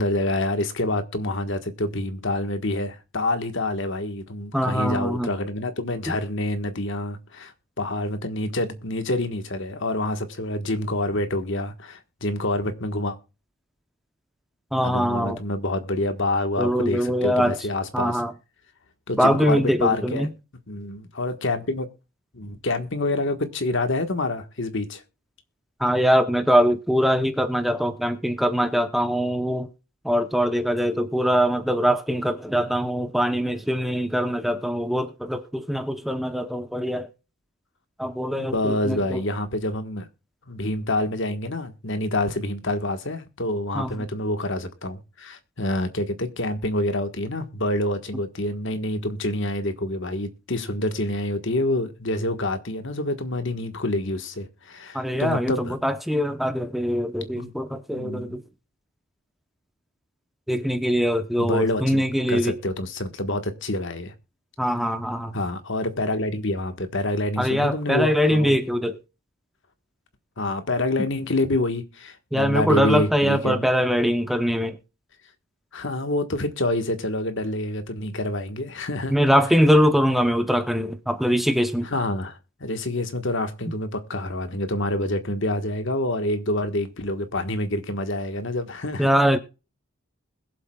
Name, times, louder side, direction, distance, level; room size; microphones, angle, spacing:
voice 1, 0.0-7.5 7.8-13.2 14.8-18.2 19.1-20.3 20.7-21.9 22.3-25.0 38.4-40.1 40.5-55.8 57.3-57.5 57.9-58.4 61.4-64.1 65.3-68.5 70.4-73.7 75.7-79.2 81.8-89.2, left 1 dB, 60° left, 1.5 m, -27 dB
voice 2, 4.5-5.3 14.7-15.4 16.6-17.6 17.9-18.3 19.2-20.3 25.8-29.7 30.0-37.1 38.0-39.2 43.7-43.9 54.9-58.4 60.5-62.5 64.6-65.4 67.4-69.0 72.3-74.8 79.1-81.9 89.0-89.4, equal, ahead, 0.8 m, -22 dB
21.0 x 7.6 x 2.3 m
head